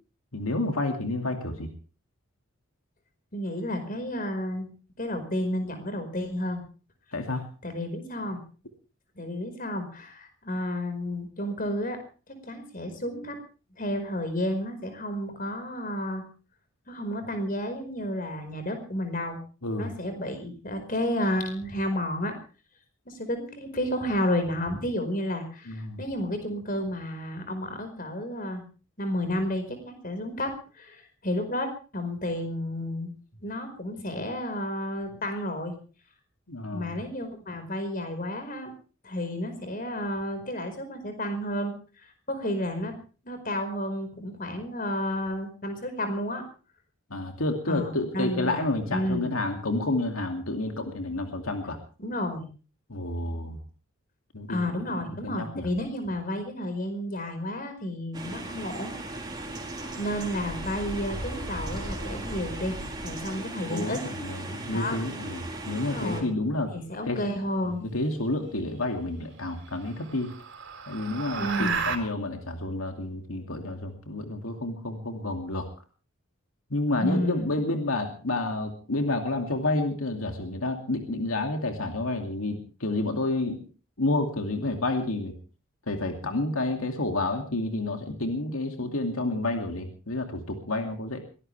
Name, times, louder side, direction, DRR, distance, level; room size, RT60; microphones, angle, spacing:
voice 1, 0.3-1.7 7.1-7.5 19.6-19.9 25.7-26.0 36.5-37.0 47.1-51.8 52.9-53.6 54.3-54.6 55.2-55.7 63.7-66.7 67.1-67.2 67.8-70.3 70.9-75.7 76.7-83.6 84.0-85.3 85.9-91.2, left 2 dB, 80° left, 4 dB, 2.6 m, -29 dB
voice 2, 3.3-4.7 5.0-6.6 7.6-8.4 9.1-12.0 12.3-13.4 13.8-16.2 16.9-19.4 19.8-22.3 23.0-28.6 29.0-33.1 33.4-35.7 36.7-38.7 39.0-43.0 43.2-46.4 47.6-49.3 52.0-52.5 54.5-59.5 60.0-62.7 63.0-64.0 64.7-65.0 65.9-66.3 66.7-67.8 71.4-71.8 77.0-77.5, left 1 dB, 40° left, 7 dB, 5.0 m, -31 dB
sound 1, 58.1-66.2, right 2 dB, 20° right, 4.3 m, -38 dB
sound 2, 59.8-63.3 65.6-66.1 68.2-68.3 68.8-68.9 69.3-72.0, right 4 dB, 60° right, 4.5 m, -36 dB
23.5 x 18.0 x 3.4 m, 0.36 s
head